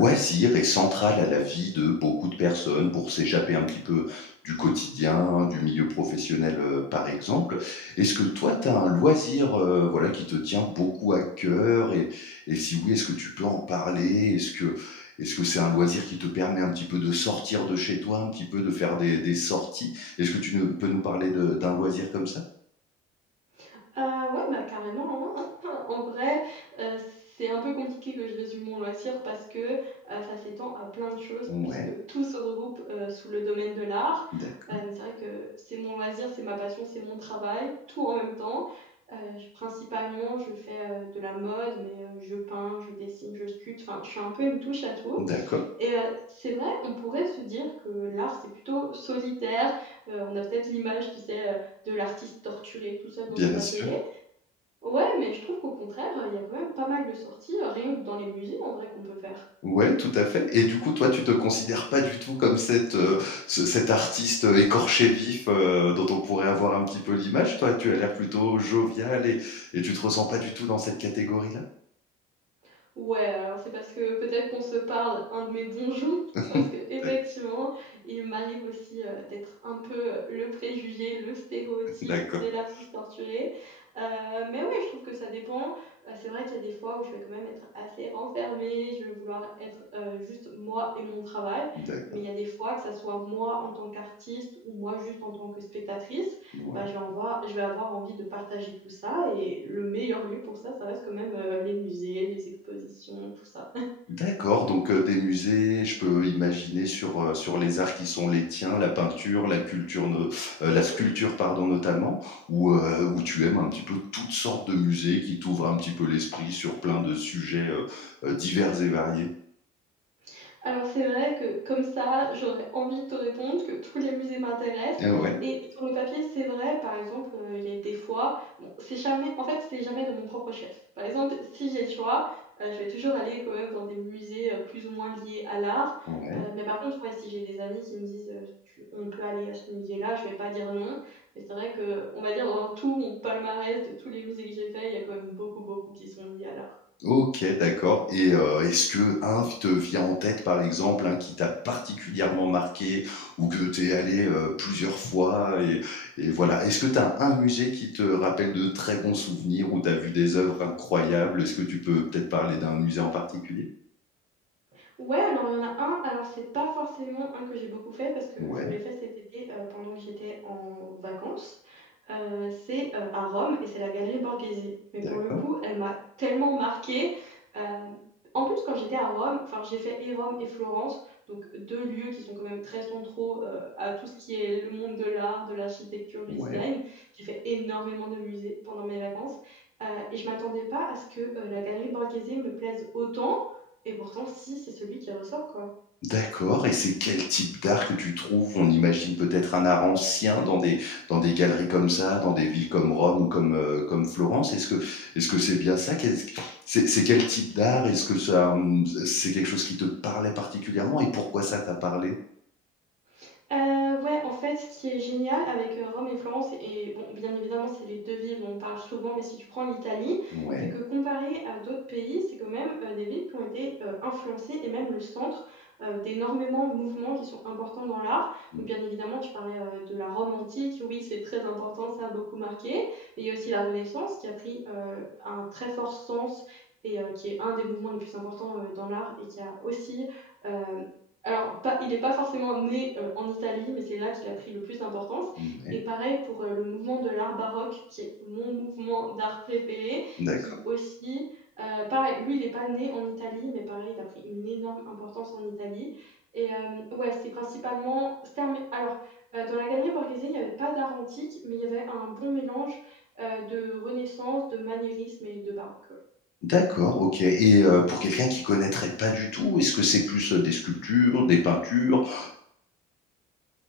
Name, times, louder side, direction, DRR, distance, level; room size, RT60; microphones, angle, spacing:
voice 1, 0.0-22.3 31.5-31.9 34.7-34.8 45.2-45.6 53.4-53.9 59.6-71.6 77.0-77.1 82.1-82.4 91.8-92.0 96.5-96.8 104.2-119.3 125.0-125.4 136.1-136.4 147.0-163.7 168.4-168.7 175.0-175.4 186.3-186.6 196.0-212.1 220.3-220.7 245.4-245.7 250.2-250.4 266.5-272.3, left 4 dB, 75° left, 0 dB, 0.7 m, -25 dB
voice 2, 23.6-27.0 27.3-48.4 48.6-54.0 54.8-59.4 72.6-76.2 76.5-82.1 82.4-82.6 82.9-103.8 120.3-130.7 131.0-138.5 138.9-141.2 141.5-146.8 164.7-175.9 176.2-178.0 178.3-181.0 181.3-193.4 193.8-195.7 213.2-240.8 241.2-251.2 251.6-258.1 258.3-266.0, right 2 dB, 45° right, -3 dB, 1.3 m, -32 dB
3.0 x 2.9 x 2.9 m, 0.66 s
cardioid pair, 110°, 17 cm